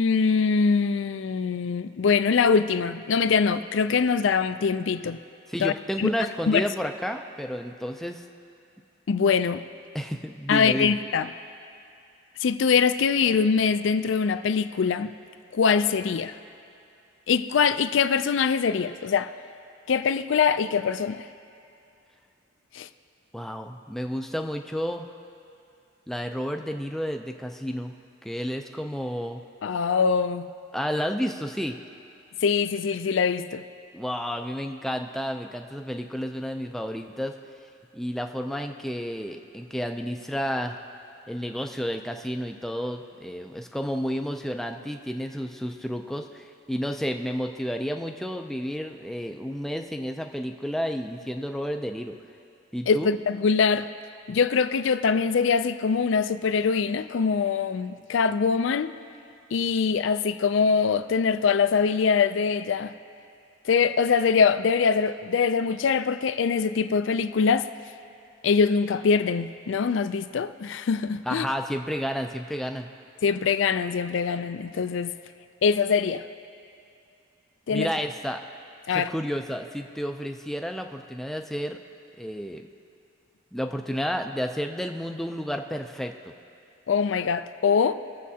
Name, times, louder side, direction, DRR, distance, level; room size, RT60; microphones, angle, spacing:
voice 1, 0.0-5.2 5.6-6.1 6.5-6.6 9.1-9.6 10.5-11.3 12.4-15.1 15.5-16.3 17.3-19.3 19.9-21.3 22.7-22.9 29.6-30.5 32.4-33.6 52.9-53.9 54.3-58.9 59.5-62.9 63.6-67.7 68.4-71.5 73.2-75.1 75.6-76.3 77.7-77.9 78.9-79.1 86.9-87.9, left 5 dB, 70° left, 12 dB, 0.4 m, -23 dB
voice 2, 5.5-8.2 9.9-11.0 23.3-25.1 26.1-27.9 28.2-29.4 30.7-31.8 33.9-37.3 37.9-40.8 41.3-52.2 52.7-53.1 71.3-72.9 77.7-78.4 78.9-81.8 82.2-82.7 83.5-86.1, equal, ahead, 4 dB, 0.4 m, -31 dB
22.0 x 7.3 x 2.8 m, 2.6 s
head